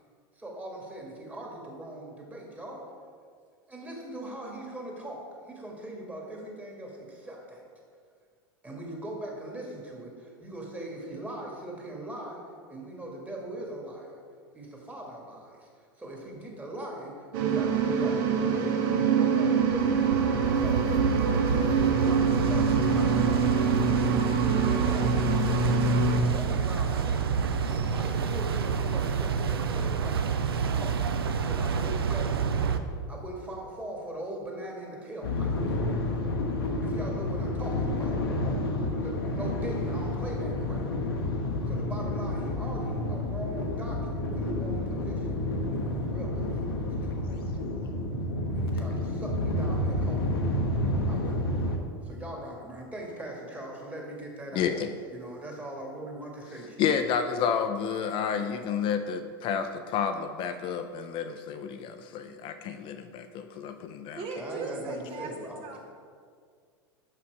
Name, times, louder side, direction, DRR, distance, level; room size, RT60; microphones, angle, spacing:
voice 1, 0.4-2.8 3.7-7.6 8.6-12.4 12.7-14.2 14.5-18.7 19.1-24.1 24.7-25.9 26.2-27.3 27.6-31.0 31.5-32.3 33.1-35.5 36.8-38.1 39.0-40.8 41.7-45.4 45.7-47.4 48.5-50.4 50.9-51.7 52.0-54.7 55.1-56.9 64.3-65.8, right 1 dB, 10° right, -1 dB, 1.7 m, -41 dB
sound 1, 17.3-26.2, right 5 dB, 65° right, 0.9 m, -25 dB
sound 2, 19.6-32.8, right 6 dB, 90° right, 0.4 m, -28 dB
sound 3, 35.2-51.8, left 1 dB, 85° left, 0.9 m, -30 dB
voice 2, 54.5-54.9 56.8-64.2, left 7 dB, 45° left, 7 dB, 0.5 m, -30 dB
voice 3, 64.2-65.3 65.6-65.8, right 4 dB, 45° right, 2 dB, 1.0 m, -37 dB
6.0 x 5.9 x 4.7 m, 2.1 s
hypercardioid pair, 95°, 12 cm